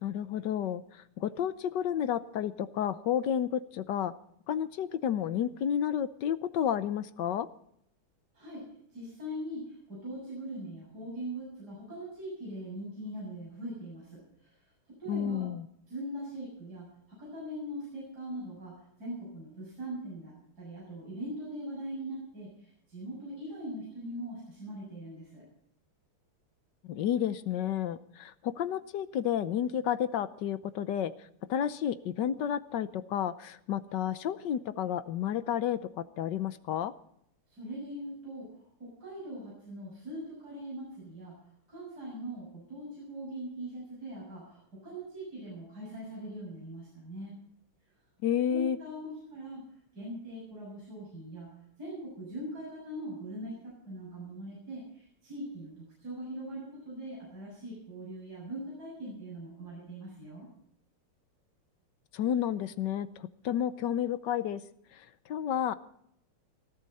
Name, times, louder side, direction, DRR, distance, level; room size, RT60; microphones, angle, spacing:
voice 1, 0.0-4.1 4.5-7.5 15.1-15.7 26.9-36.9 48.2-48.8 62.1-64.6 64.9-65.7, left 9 dB, 65° left, 14 dB, 1.2 m, -31 dB
voice 2, 8.3-14.6 14.9-15.5 15.9-25.4 37.5-47.4 48.5-49.6 49.9-60.5, right 1 dB, 45° right, -5 dB, 7.5 m, -41 dB
20.0 x 14.0 x 4.1 m, 0.71 s
omnidirectional pair, 2.4 m